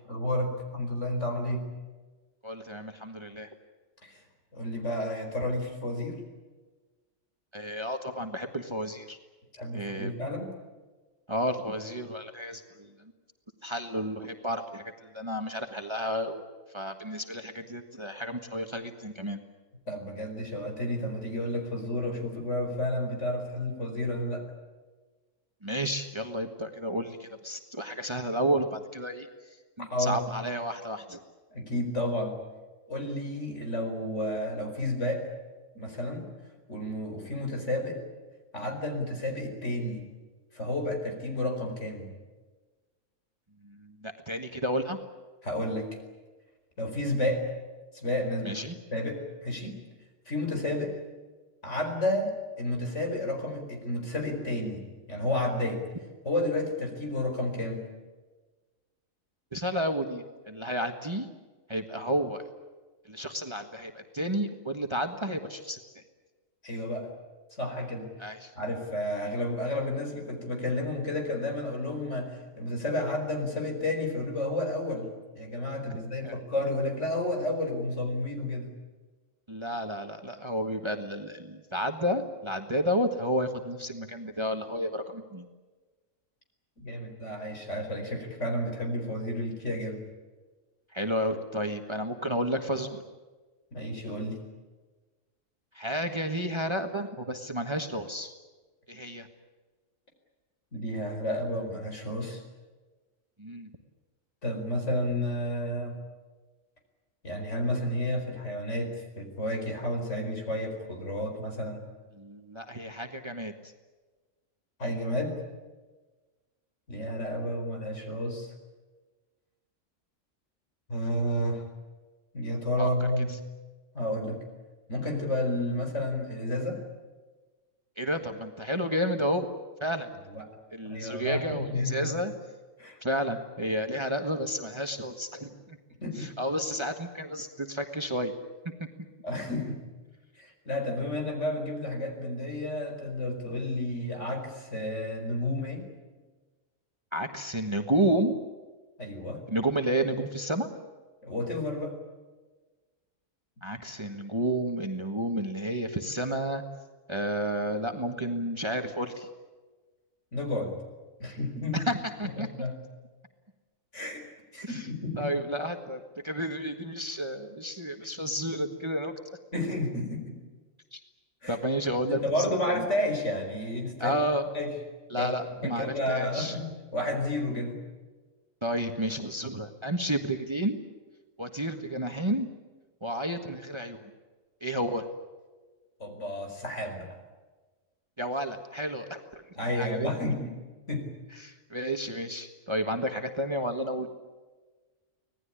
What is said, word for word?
اخبارك؟ الحمد لله، انت عامل ايه؟ كله تمام الحمد لله. قول لي بقى، يا ترى ليك في الفوازير؟ اه آه، طبعا بحب الفوازير. تحب الفوازير اه فعلا؟ آه، الفوازير والغاز والتحلل، وبحب اعرف الحاجات اللي انا مش عارف احلها. فبالنسبه لي الحاجات دي حاجه مشوقه جدا كمان. لا بجد شوقتني. طب ما تيجي اقول لك فزوره واشوفك بقى فعلا بتعرف تحل الفوازير ولا لا؟ ماشي يلا ابدا كده، قول لي كده بس تبقى حاجه سهله الاول، وبعد كده ايه نصعبها حاضر. عليا واحده واحده. اكيد طبعا. قول لي، لو لو في سباق مثلا، والم- وفي متسابق عدى المتسابق التاني، فهو بقى ترتيبه رقم كام؟ مم، لا تاني كده اقولها. هقول لك. لو في سباق سباق ناس ماشي. بتتسابق، ماشي. في متسابق عدى المتسابق رقم المتسابق التاني، يعني هو عداه. هو دلوقتي ترتيبه رقم كام؟ دي سهله قوي، دي اللي هيعديه هيبقى هو، الشخص اللي عدى هيبقى التاني، واللي تعدى هيبقى الشخص التاني. ايوه بقى، صح كده. ايوه. عارف، آه، اغلب اغلب الناس اللي كنت بكلمهم كده كان دايما اقول لهم آه، المتسابق عدى المتسابق التاني، فيقولوا لي بقى هو الاول. يا جماعه، طب ازاي فكروا؟ يقول لك لا هو الاول، يبقوا مصممين وكده. لا لا لا لا، هو بيبقى ال- ال- اللي عدى العداء دوت هو ياخد نفس المكان بتاعه، اللي هو يبقى رقم اتنين. جامد ده. عايش عايش عليك، شكلك فعلا بتحب الفوازير اللي فيها جامد. حلو قوي. طيب انا ممكن اقول لك فزور. ماشي، قول لي. حاجه ليها رقبه وبس ملهاش راس، ايه هي؟ ليها رقبه وملهاش راس؟ مم. طب مثلا، آه، يعني هل مثلا هي في الحيوانات، في الفواكه؟ حاول تساعدني شوية، في الخضروات مثلا؟ لا هي حاجه جماد. حاجة جماد ليها رقبة وملهاش راس. آه يا ترى. فكر كده. هقول لك. ممكن تبقى ال- مثلا الإزازة. ايه ده؟ طب ما انت حلو جامد اهو. فعلا أيوة بقى، أيوة بقى. الزجاجه والازازه فعلا هي ليها رقبه بس ملهاش راس. او بس ساعات ممكن بس تتفك شويه. لا، طب بما إنك بقى بتجيب لي حاجات من دي، تقدر تقول لي عكس آه، نجوم إيه؟ عكس النجوم؟ أيوه. النجوم اللي هي نجوم في السماء. وات ايفر بقى. عكس النجوم، النجوم اللي هي في السماء. آه لا ممكن، مش عارف، قول لي. نقعد. طيب لا حتى انت كده، دي دي مش مش مش فزوره، دي كده نكته. طب ماشي اقول لك انت برضه ما فزوره انا. عرفتهاش يعني، ستيل ما اه عرفتهاش. لا لا يلا ما كده. عرفتهاش. واحد زيرو كده. طيب ماشي فزوره. امشي برجلين واطير بجناحين واعيط من غير عيون، ايه هو؟ اوبا، السحاب بقى. يا ولد حلو. ايوه. عجبتني. ماشي ماشي. طيب عندك حاجات تانية ولا انا اقول؟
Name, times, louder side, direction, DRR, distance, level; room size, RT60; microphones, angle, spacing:
voice 1, 0.1-1.7 4.0-4.2 4.5-6.2 9.6-10.5 19.9-24.4 29.8-30.2 31.5-32.4 32.9-35.3 35.7-36.3 36.7-38.0 38.5-40.0 40.5-42.1 45.4-45.9 46.8-47.5 47.9-48.6 48.9-49.8 50.3-50.9 51.6-55.8 56.2-57.8 66.6-67.1 67.6-68.1 68.5-75.1 75.3-78.7 86.8-90.0 93.7-94.4 100.7-102.4 104.4-106.0 107.2-111.8 114.8-115.4 116.9-118.5 120.9-121.6 122.3-123.3 123.9-124.4 124.9-126.8 130.3-130.4 130.8-132.1 132.8-133.0 136.0-136.3 139.2-139.8 140.4-145.9 149.0-149.4 151.2-151.9 160.3-160.7 161.2-161.8 162.4-162.8 163.9-164.3 164.5-165.3 169.5-170.4 171.4-171.5 172.1-174.2 174.5-174.7 175.1-175.3 175.6-176.7 176.9-177.8 186.0-187.2 189.5-190.5 190.9-191.1, left 1 dB, 60° left, 4 dB, 5.0 m, -31 dB
voice 2, 2.4-3.5 7.5-9.2 9.7-10.1 11.3-12.9 13.6-16.4 16.7-19.4 25.6-29.3 29.8-31.2 43.6-45.0 48.4-48.8 59.5-61.3 61.7-62.4 63.0-66.0 68.2-68.5 76.2-76.4 79.5-85.5 90.9-93.0 95.7-98.3 98.9-99.3 103.4-103.7 112.2-113.7 122.8-123.4 128.0-129.5 129.8-130.1 130.7-132.3 133.0-135.8 136.2-138.3 147.1-148.4 149.5-150.7 153.6-156.6 157.1-159.3 161.7-162.7 164.6-164.9 165.1-169.1 169.5-169.6 170.9-171.0 171.5-172.8 174.0-174.5 175.1-176.6 178.6-180.8 181.4-182.5 183.0-184.0 184.6-185.1 188.2-189.2 189.7-190.1 191.4-194.1, equal, 20° right, 5 dB, 1.5 m, -31 dB
25.5 x 18.5 x 9.9 m, 1.3 s
omnidirectional pair, 1.4 m